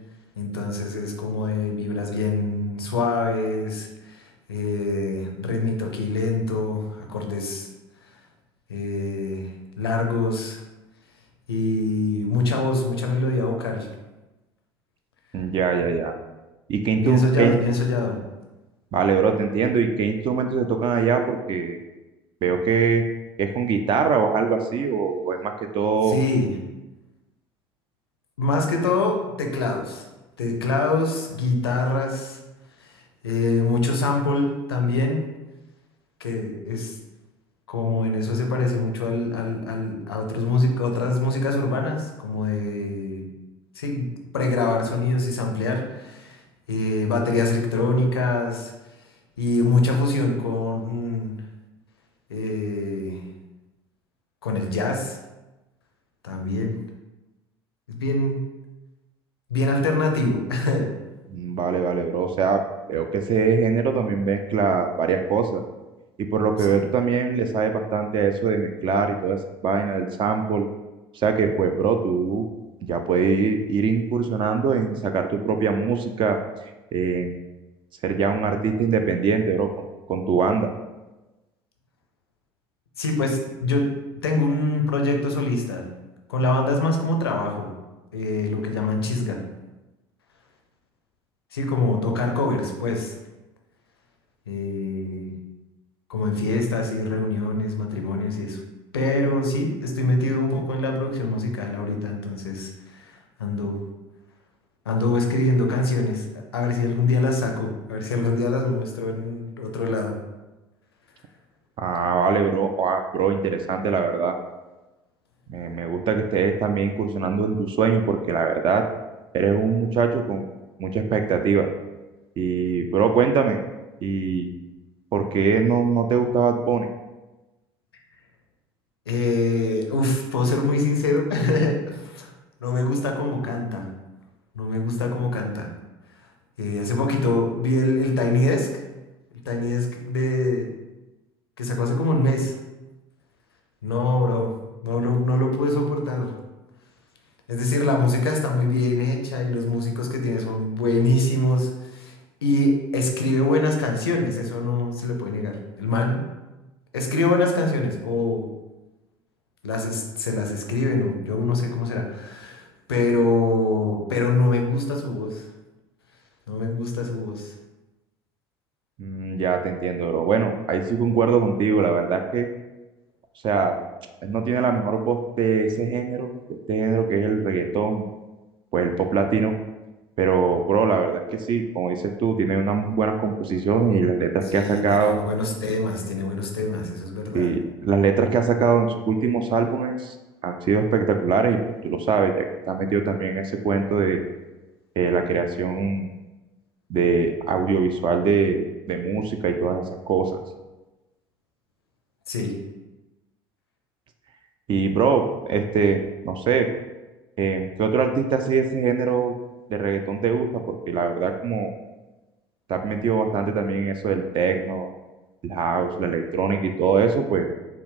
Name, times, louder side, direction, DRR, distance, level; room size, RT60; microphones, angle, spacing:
voice 1, 0.4-4.2 4.5-7.7 8.7-9.5 9.8-10.6 11.5-13.9 17.0-18.2 26.1-26.6 28.4-30.0 30.4-32.4 32.8-32.9 33.2-35.2 36.2-36.9 37.7-43.3 43.8-46.4 46.7-48.7 49.4-51.3 52.3-53.2 54.4-55.2 56.2-56.8 57.9-58.4 59.5-60.9 66.6-66.8 83.0-83.9 84.2-85.9 86.3-87.7 88.1-89.4 91.5-93.1 94.5-95.4 96.1-98.6 98.9-103.8 104.9-110.2 129.1-132.3 132.6-133.9 134.6-135.7 136.6-138.7 139.5-140.7 141.6-142.5 143.8-144.5 144.8-146.3 147.5-152.1 152.4-156.3 156.9-158.5 159.6-165.5 166.5-167.5 184.5-187.5 202.3-202.5, left 2 dB, 90° left, 3 dB, 0.5 m, -24 dB
voice 2, 15.3-16.1 16.7-17.5 18.9-21.8 22.4-23.0 23.4-26.1 61.3-62.6 62.9-65.6 66.2-70.6 71.2-72.5 72.9-76.4 76.9-77.4 78.0-80.7 111.8-114.3 115.5-118.8 119.3-120.4 120.8-121.7 122.4-123.6 124.0-124.5 125.1-126.9 169.0-172.5 173.4-173.7 174.2-176.3 176.7-178.1 178.7-179.5 180.2-181.2 181.5-185.2 187.3-190.2 190.4-191.6 191.8-194.2 195.0-196.1 196.9-200.3 204.7-206.7 207.4-209.3 209.7-211.7 212.7-214.9 215.4-217.5, right 5 dB, 40° right, 7 dB, 0.4 m, -22 dB
4.4 x 2.0 x 3.6 m, 1.1 s
hypercardioid pair, 65°, 13 cm